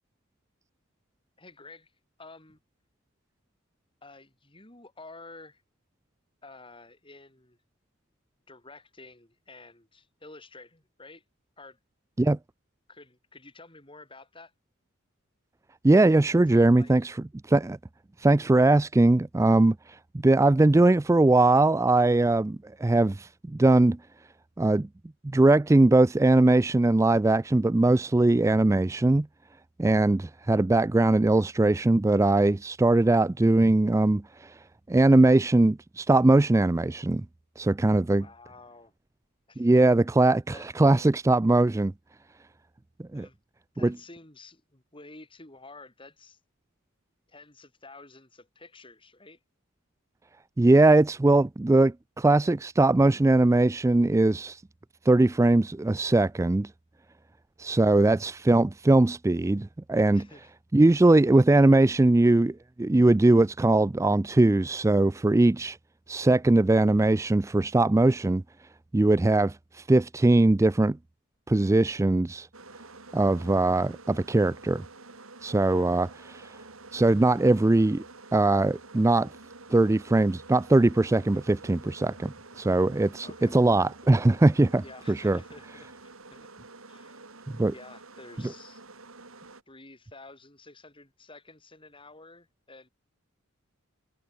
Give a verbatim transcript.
Hey Greg, um, uh, you are uh, in directing and illustrating, right? Or Yep. could could you tell me more about that? Yeah, yeah, sure, Jeremy. Like, Thanks for th thanks for asking. Um, be- I've been doing it for a while. I um have done uh, directing both animation and live action, but mostly animation, and had a background in illustration. But I started out doing um, animation, stop motion animation. So kind of the wow. yeah, the cla classic stop motion. uh, Mm, that With seems way too hard. That's tens of thousands of pictures, right? Yeah, it's well, the classic stop motion animation is thirty frames a second. So that's film film speed. And usually with animation you you would do what's called on twos. So for each second of animation for stop motion, you would have fifteen different positions of uh, of a character. So uh, so not every, uh, not thirty frames, not thirty per second, but fifteen per second. So it's it's a lot. Yeah, Yeah. for sure. But, Yeah, but there's three thousand six hundred seconds in an hour, and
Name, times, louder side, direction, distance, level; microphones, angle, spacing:
voice 1, 1.4-1.9 2.2-2.6 4.0-5.6 6.4-7.6 8.5-11.2 11.6-11.8 12.9-14.5 16.5-17.1 38.2-38.9 39.5-39.8 40.5-40.9 43.1-43.4 43.7-46.4 47.3-49.4 57.8-58.1 60.1-60.5 75.7-76.1 83.2-83.5 84.8-86.5 86.9-87.2 87.7-88.8 89.7-92.9, left 3 dB, 25° left, 4.3 m, -50 dB
voice 2, 15.8-17.8 18.2-24.0 24.6-24.9 25.3-29.3 29.8-34.6 34.9-37.2 37.6-38.3 39.6-41.9 43.1-43.3 43.8-43.9 50.6-54.6 55.1-56.7 57.6-60.3 60.7-65.8 66.1-68.4 68.9-71.0 71.5-72.5 73.1-74.8 75.4-76.6 76.9-78.0 78.3-79.3 79.7-85.4 87.6-87.7, right 2 dB, 15° right, 0.3 m, -21 dB
sound 1, 72.5-89.6, right 3 dB, 70° right, 3.9 m, -49 dB
head